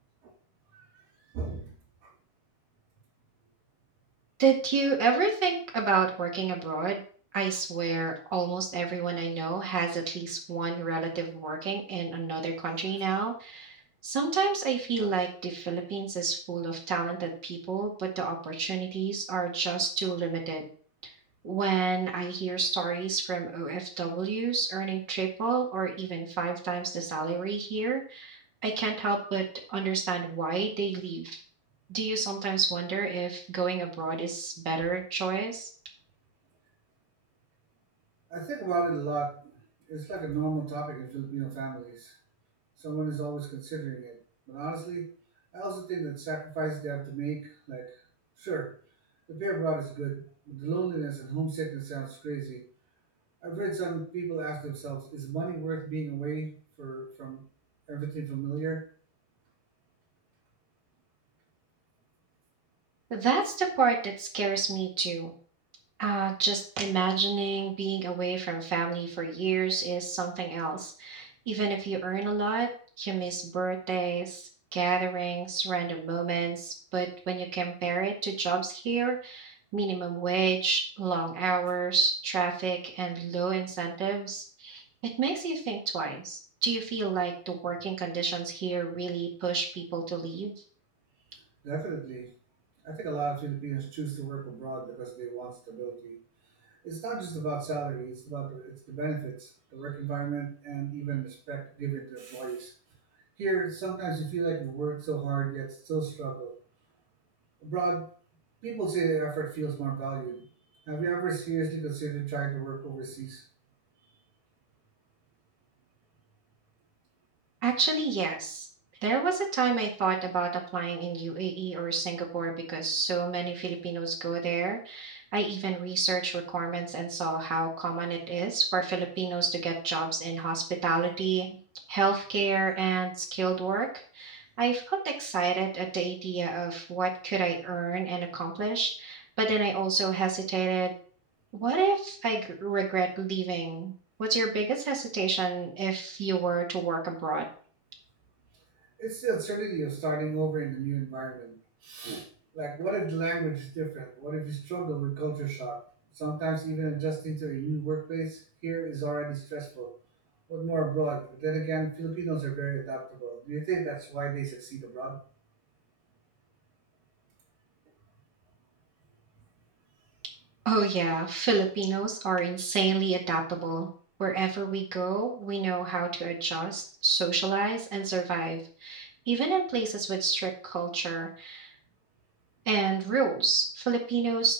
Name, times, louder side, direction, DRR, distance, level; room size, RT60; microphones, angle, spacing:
voice 1, 1.3-1.7 38.3-39.5 39.9-42.1 42.8-44.2 44.5-45.1 45.5-47.9 48.4-48.7 49.3-52.6 53.4-57.5 57.9-58.8 91.6-92.3 92.8-96.2 96.8-102.7 103.4-106.5 107.6-108.0 108.6-110.4 110.9-113.4 149.0-151.6 151.8-152.3 152.5-155.8 156.2-159.9 160.5-165.2, right 5 dB, 60° right, -6 dB, 4.3 m, -33 dB
voice 2, 4.4-7.0 7.3-13.8 14.0-20.7 21.4-29.4 29.7-31.4 31.9-35.7 63.1-65.3 66.0-72.7 73.0-84.8 85.2-90.5 117.6-118.7 119.0-131.6 131.9-133.9 134.1-140.9 141.5-143.9 144.2-147.5 170.7-173.9 174.2-181.7 182.7-184.5, right 5 dB, 35° right, 1 dB, 2.0 m, -29 dB
10.0 x 5.5 x 6.0 m, 0.43 s
omnidirectional pair, 4.4 m